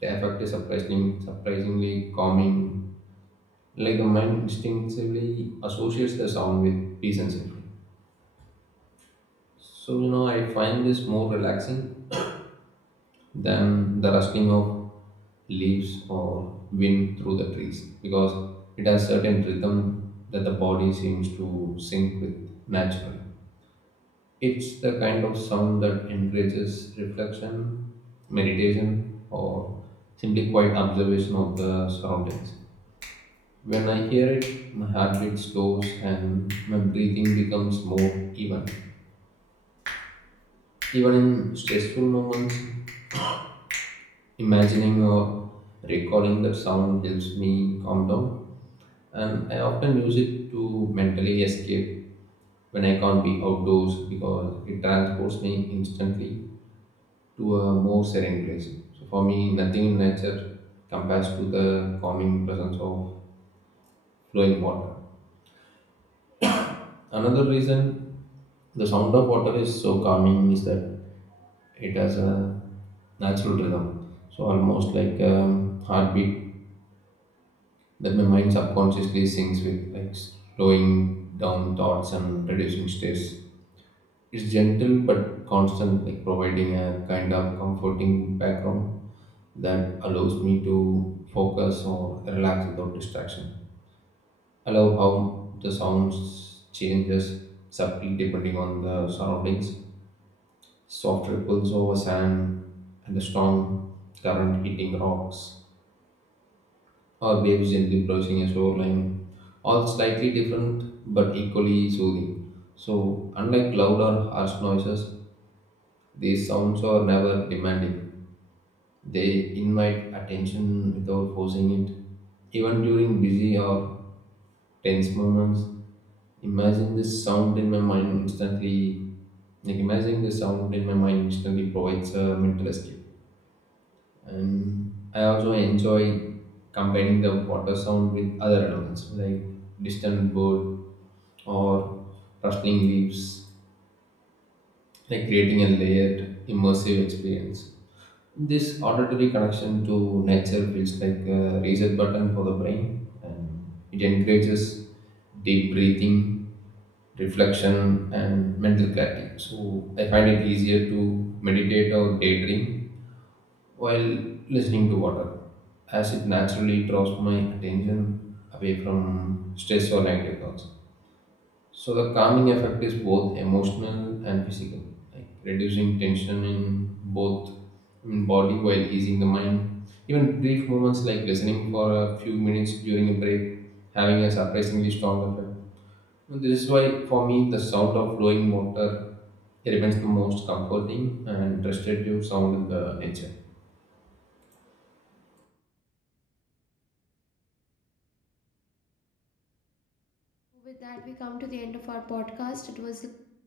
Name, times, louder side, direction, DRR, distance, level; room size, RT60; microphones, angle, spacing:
voice 1, 0.0-1.1 1.4-2.7 3.8-7.4 9.6-11.8 12.1-12.3 13.3-14.7 15.5-16.5 16.7-18.3 18.8-19.9 20.3-22.3 22.7-23.2 24.4-27.8 28.3-29.0 29.3-29.7 30.2-32.4 33.6-34.4 34.7-38.7 40.9-42.7 43.1-43.4 44.4-45.3 45.8-48.3 49.1-51.8 52.7-56.4 57.4-58.8 59.1-60.4 60.9-63.0 64.3-64.9 66.4-66.8 67.1-67.9 68.7-70.8 71.8-72.5 73.2-73.9 74.3-76.3 78.0-80.3 80.6-83.3 84.3-88.9 89.5-91.0 91.3-93.5 94.6-95.3 95.6-97.3 97.7-99.7 100.9-102.5 103.0-103.7 104.2-105.5 107.2-109.1 109.6-110.7 111.0-112.3 112.8-115.0 116.1-118.0 119.0-121.8 122.5-123.9 124.8-125.6 126.4-128.9 129.6-133.0 134.2-134.9 135.1-136.2 136.7-139.4 139.8-140.6 141.5-141.9 142.4-143.4 145.1-147.6 148.0-148.1 148.3-152.9 153.2-153.6 153.9-154.7 155.3-156.3 157.1-162.7 163.8-164.2 164.5-165.3 165.9-168.1 168.5-170.5 171.7-174.8 175.1-177.3 178.0-179.6 180.1-183.4 183.9-185.5 186.3-189.0 189.6-193.3, right 2 dB, 35° right, -2 dB, 1.1 m, -24 dB
sound 1, 31.3-45.5, right 1 dB, 65° right, 1.4 m, -41 dB
voice 2, 200.6-203.1, left 6 dB, 45° left, 6 dB, 0.4 m, -37 dB
4.8 x 2.6 x 2.9 m, 0.84 s
supercardioid pair, 50°, 21 cm